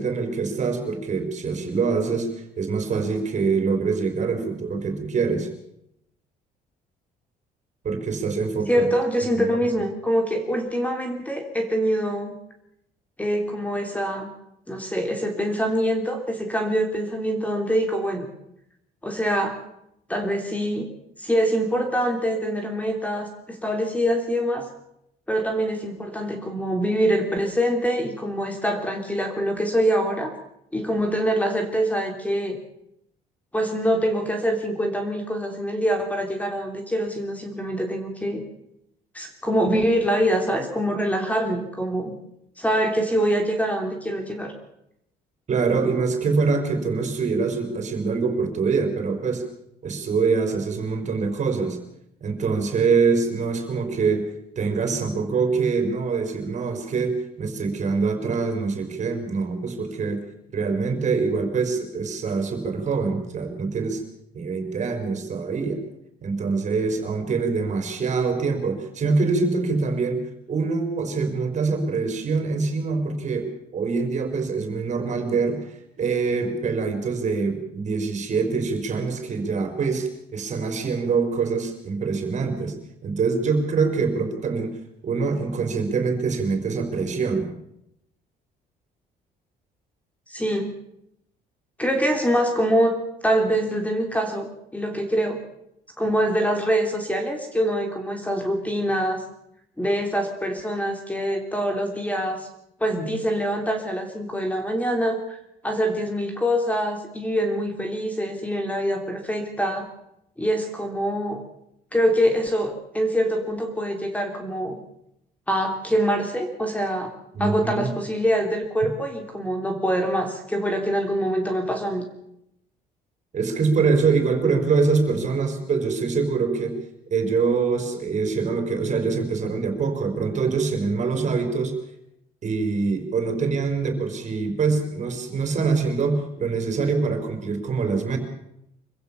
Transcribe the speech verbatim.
en el que estás, porque si así lo haces, es más fácil que logres llegar al futuro que tú quieres, porque estás enfocado. ¿Cierto? Yo siento lo mismo, como que últimamente he tenido eh, como esa, no sé, ese pensamiento, ese cambio de pensamiento donde digo, bueno, o sea, tal vez sí, sí es importante tener metas establecidas y demás, pero también es importante como vivir el presente y como estar tranquila con lo que soy ahora y como tener la certeza de que pues no tengo que hacer cincuenta mil cosas en el día para llegar a donde quiero, sino simplemente tengo que pues, como vivir la vida, ¿sabes? Como relajarme, como saber que sí voy a llegar a donde quiero llegar. Claro, y más que fuera que tú no estuvieras haciendo algo por tu vida, pero pues estudias, haces un montón de cosas. Entonces, no es como que tengas tampoco que, no, decir, no, es que me estoy quedando atrás, no sé qué, no, pues porque realmente igual pues estás súper joven, o sea, no tienes ni veinte años todavía. Entonces, aún tienes demasiado tiempo. Sino que yo siento que también uno se monta esa presión encima porque hoy en día pues es muy normal ver eh, peladitos de diecisiete, dieciocho años que ya pues están haciendo cosas impresionantes. Entonces yo creo que de pronto también uno inconscientemente se mete esa presión. Sí, creo que es más como tal vez desde mi caso y lo que creo, es como desde las redes sociales que uno ve como estas rutinas de esas personas que todos los días pues dicen levantarse a las cinco de la mañana, hacer diez mil cosas y viven muy felices y viven la vida perfecta y es como, creo que eso en cierto punto puede llegar como a quemarse, o sea, agotar las Ujú. posibilidades del cuerpo y como no poder más, que fue lo que en algún momento me pasó a mí. Es que es por eso, igual por ejemplo esas personas, pues yo estoy seguro que ellos eh, hicieron lo que, o sea, ellos empezaron de a poco, de pronto ellos tienen malos hábitos y o no tenían de por sí, pues no, es- no están haciendo lo necesario para cumplir como las metas.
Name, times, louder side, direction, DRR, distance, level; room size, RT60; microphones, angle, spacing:
voice 1, 0.0-2.3 2.6-5.5 7.8-8.7 9.3-9.5 45.5-49.4 49.8-51.8 52.2-54.2 54.5-60.2 60.5-64.0 64.3-65.8 66.2-70.2 70.5-82.7 83.0-84.8 85.0-87.5 117.3-117.9 118.8-118.9 123.3-126.7 127.1-131.7 132.4-138.2, right 4 dB, 45° right, 6 dB, 5.2 m, -24 dB
voice 2, 8.7-12.3 13.2-14.3 14.7-18.3 19.0-19.6 20.1-20.9 21.2-24.7 25.3-30.3 30.7-32.6 33.5-38.4 39.1-42.1 42.6-44.5 90.3-90.7 91.8-93.0 93.2-95.4 96.0-99.2 99.8-102.5 102.8-105.4 105.6-109.9 110.4-111.4 111.9-114.8 115.5-117.1 117.4-122.1, equal, 10° left, 5 dB, 3.4 m, -24 dB
25.5 x 15.5 x 7.1 m, 0.79 s
cardioid pair, 110°, 17 cm